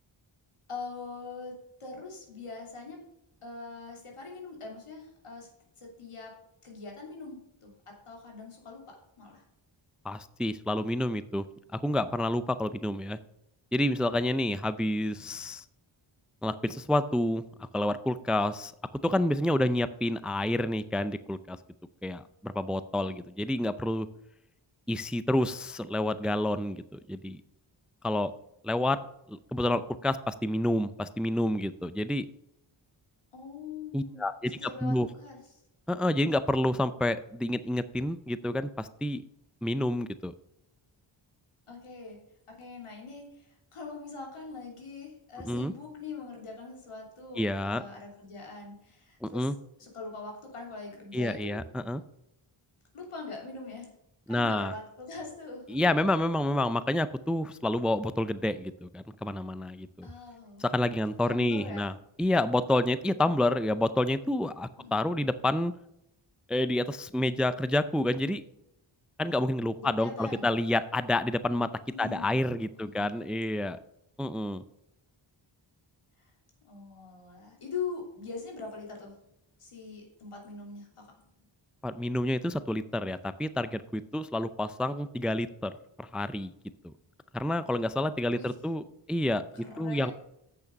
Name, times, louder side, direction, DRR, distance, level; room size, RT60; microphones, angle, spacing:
voice 1, 0.7-3.0 3.4-5.5 5.8-6.3 6.6-9.4 19.6-19.8 23.0-23.2 33.3-35.4 41.7-42.2 42.5-49.5 49.8-51.6 52.9-53.9 54.3-55.9 60.0-60.6 61.2-61.9 64.8-65.0 69.8-70.5 71.9-72.4 72.7-73.1 76.2-76.3 76.6-79.1 79.6-81.1 88.3-88.5 89.5-90.1, left 4 dB, 85° left, 0 dB, 3.2 m, -42 dB
voice 2, 10.0-11.4 11.7-13.2 13.7-15.6 16.4-18.7 19.0-21.6 22.0-24.1 24.9-27.4 28.0-28.3 28.6-29.0 29.3-32.3 33.9-35.1 35.9-39.2 39.6-40.3 45.4-45.7 47.4-47.8 49.2-49.5 51.1-52.0 54.3-54.7 55.7-60.1 60.6-61.9 62.2-65.7 66.5-68.4 69.2-71.7 72.0-73.8 74.2-74.6 81.8-85.7 86.0-86.5 86.8-86.9 87.3-89.4 89.8-90.1, left 1 dB, ahead, 14 dB, 0.4 m, -29 dB
8.5 x 6.8 x 5.2 m, 0.83 s
cardioid pair, 60°, 50 cm